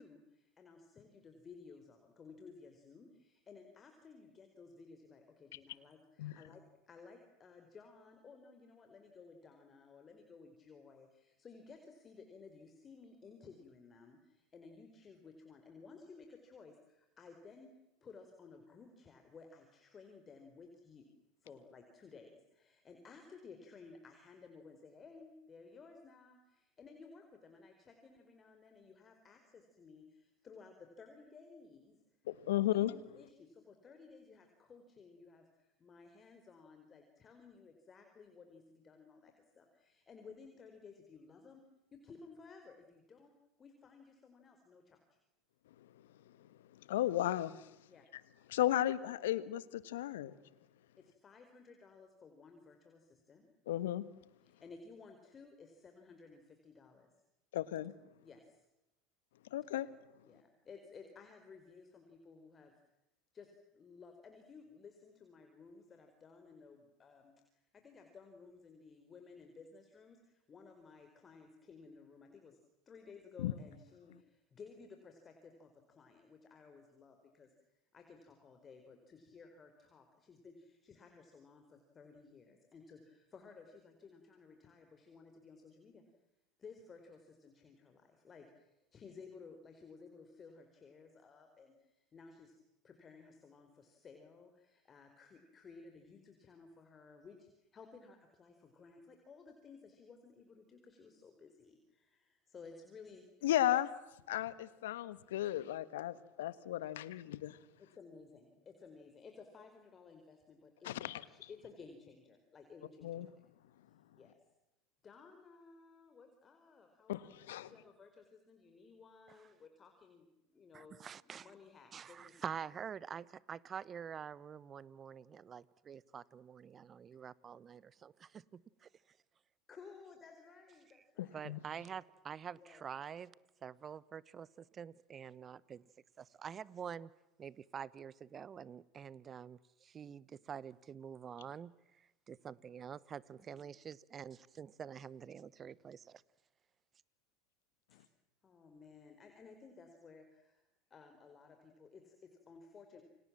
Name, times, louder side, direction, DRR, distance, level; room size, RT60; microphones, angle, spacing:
voice 1, 0.0-17.7 18.0-21.1 21.4-32.0 32.5-41.6 41.9-43.3 43.6-45.2 47.9-48.1 51.0-53.5 54.4-57.1 58.2-58.6 60.2-62.7 63.3-72.6 72.9-86.0 86.6-92.6 92.8-103.3 103.5-103.8 107.8-113.3 114.1-114.4 115.0-122.8 129.7-132.0 132.5-132.8 143.3-143.7 147.9-148.0 148.4-150.6 150.9-153.0, left 4 dB, 30° left, 5 dB, 4.3 m, -57 dB
voice 2, 32.3-32.9 46.9-47.7 48.5-50.3 53.7-54.0 57.5-57.9 59.5-59.9 73.4-73.5 103.4-103.9 104.3-107.6 110.8-111.2 113.0-113.3 117.1-117.7 131.2-131.6, left 13 dB, 75° left, 17 dB, 1.4 m, -34 dB
voice 3, 120.7-121.5 121.9-128.6 131.3-133.3 133.6-135.8 136.2-137.1 137.4-141.7 142.3-146.2, right 7 dB, 35° right, 21 dB, 1.1 m, -47 dB
29.5 x 25.5 x 7.5 m, 0.92 s
hypercardioid pair, 80°, 0 cm